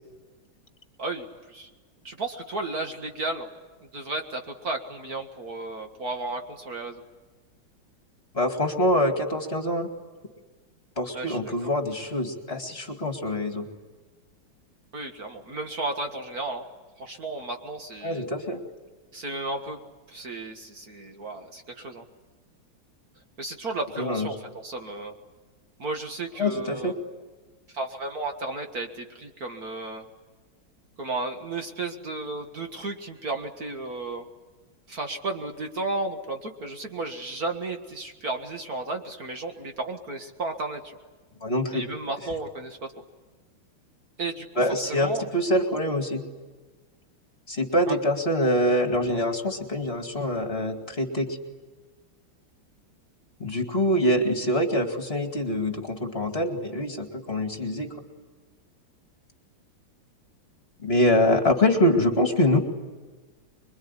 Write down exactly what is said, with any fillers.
Ah oui, en plus. Tu penses que toi, l'âge légal devrait être à peu près à combien pour, heu, pour avoir un compte sur les réseaux? Bah, franchement, heu, quatorze quinze ans, hein, parce Ouais, je suis qu'on peut d'accord. voir des choses assez choquantes sur les réseaux. Oui, clairement. Même sur internet en général, hein. Franchement, maintenant, Ouais, c'est tout à fait. c'est même un peu c'est c'est c'est waouh, c'est quelque chose, hein. Mais c'est toujours de la Ouais, non, prévention, en fait, en somme, heu. Moi, je sais ouais, tout à que fait. enfin, vraiment, internet a été pris comme, heu, comme un une espèce de de truc qui me permettait, heu, enfin, je sais pas, de me détendre ou plein de trucs, mais je sais que moi, j'ai jamais été supervisé sur internet parce que mes gens mes parents ne connaissaient pas internet, tu vois? Moi non Et plus. même maintenant, ils connaissent pas trop. Et du coup, Bah, c'est un petit forcément peu ça le problème aussi. C'est pas des ouais, personnes, heu, leur génération, c'est pas une génération, heu heu, très tech. Du coup, il y a c'est vrai qu'il y a la fonctionnalité de de contrôle parental, mais eux, ils savent pas comment l'utiliser, quoi. Mais, heu, après je je pense que nous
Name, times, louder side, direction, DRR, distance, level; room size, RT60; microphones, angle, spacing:
voice 1, 1.0-1.7 2.0-3.5 3.9-7.0 11.1-11.7 14.9-16.6 17.0-18.3 19.1-19.8 20.1-22.0 23.4-25.2 25.8-26.9 27.7-30.0 31.0-34.2 34.9-41.0 41.7-42.8 44.2-44.5 44.8-45.3 47.9-48.0, right 2 dB, 45° right, 4 dB, 2.1 m, -33 dB
voice 2, 8.3-9.9 11.0-13.7 18.0-18.6 24.0-24.3 26.4-26.9 41.4-41.9 44.6-46.3 47.5-51.3 53.4-57.9 60.8-62.6, left 1 dB, 30° left, 5 dB, 2.4 m, -24 dB
26.0 x 23.0 x 9.9 m, 1.3 s
omnidirectional pair, 2.2 m